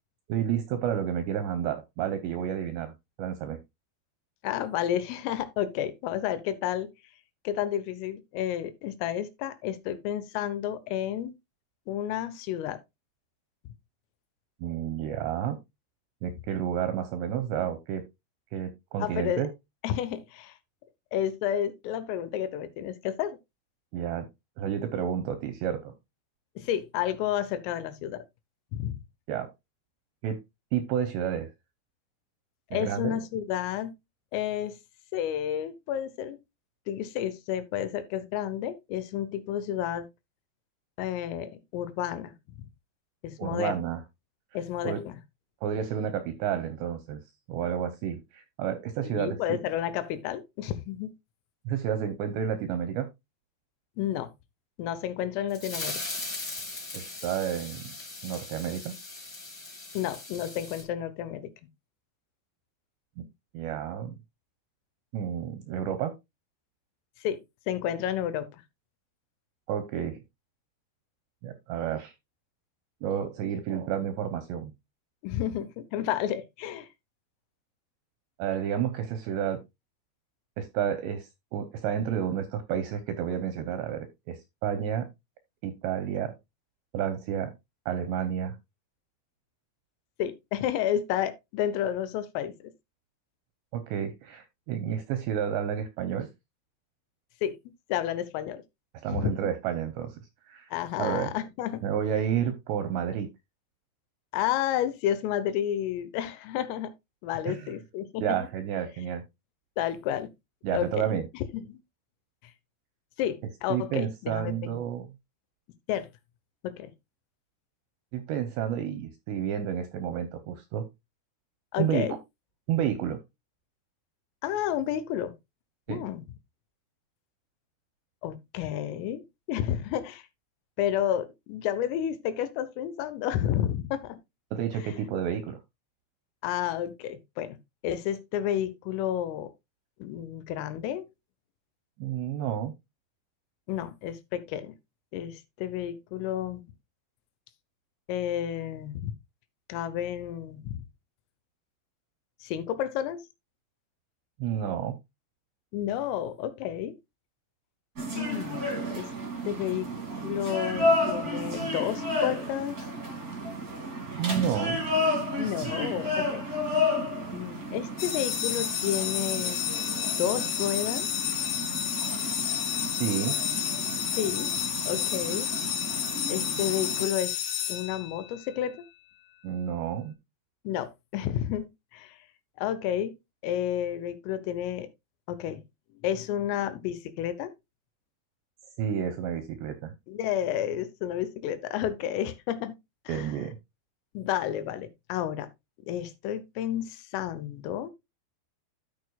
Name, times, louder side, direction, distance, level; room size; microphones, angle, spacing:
voice 1, 0.3-2.9 3.2-3.6 14.6-15.6 16.2-18.0 18.5-19.5 23.9-24.3 24.6-25.9 29.3-29.5 30.2-30.4 30.7-31.5 32.7-33.2 43.4-44.0 44.8-45.0 45.6-47.2 47.5-49.6 51.7-53.1 56.9-57.9 58.2-58.9 63.2-63.3 63.5-64.2 65.1-66.1 69.7-70.2 71.4-72.1 73.0-74.7 78.4-79.6 80.6-85.1 85.6-86.3 86.9-87.5 87.9-88.6 93.7-96.3 99.0-100.2 100.5-100.7 101.0-101.3 101.8-103.3 107.5-107.7 108.2-109.2 110.6-111.3 113.7-115.1 118.1-120.8 121.8-122.1 122.7-123.2 125.9-126.0 134.5-135.6 142.0-142.7 154.4-155.0 164.2-164.8 173.0-173.4 179.4-180.1 188.8-189.9 193.1-193.6, right 9 dB, 80° right, 2.6 m, -30 dB
voice 2, 4.4-6.9 7.5-11.3 11.9-12.8 19.0-19.4 19.8-20.6 21.1-23.4 26.6-28.2 28.7-29.0 32.7-33.9 34.3-34.8 35.1-36.4 36.9-40.1 41.0-42.7 43.2-43.8 44.6-45.2 49.0-51.1 54.0-54.3 54.8-56.0 60.0-61.5 67.2-68.6 75.2-76.9 90.2-92.7 97.4-97.6 97.9-98.6 99.1-99.4 100.7-101.8 104.3-106.9 107.2-108.4 109.8-110.3 110.7-111.1 111.5-111.8 113.2-114.8 115.9-116.1 116.6-116.9 121.7-122.2 124.4-125.3 125.9-126.2 128.2-130.2 130.8-134.2 136.4-137.6 137.8-139.5 140.0-141.1 143.7-144.8 145.1-146.6 148.1-149.1 149.7-150.9 152.4-153.2 155.7-157.0 158.2-159.1 159.4-159.9 160.2-162.8 165.4-166.4 167.3-169.7 170.2-171.1 174.2-174.5 174.9-175.5 176.3-178.9 180.7-182.2 182.6-183.2 183.4-184.9 185.3-185.6 186.0-187.5 190.1-192.8 193.1-193.3 194.2-195.5 195.9-197.9, left 11 dB, 80° left, 3.5 m, -31 dB
sound 1, 55.5-60.8, left 2 dB, 20° left, 3.0 m, -39 dB
sound 2, 158.0-177.1, left 1 dB, 35° right, 1.6 m, -32 dB
sound 3, 168.0-178.4, left 10 dB, 60° left, 3.3 m, -30 dB
13.5 x 6.4 x 2.3 m
omnidirectional pair, 5.9 m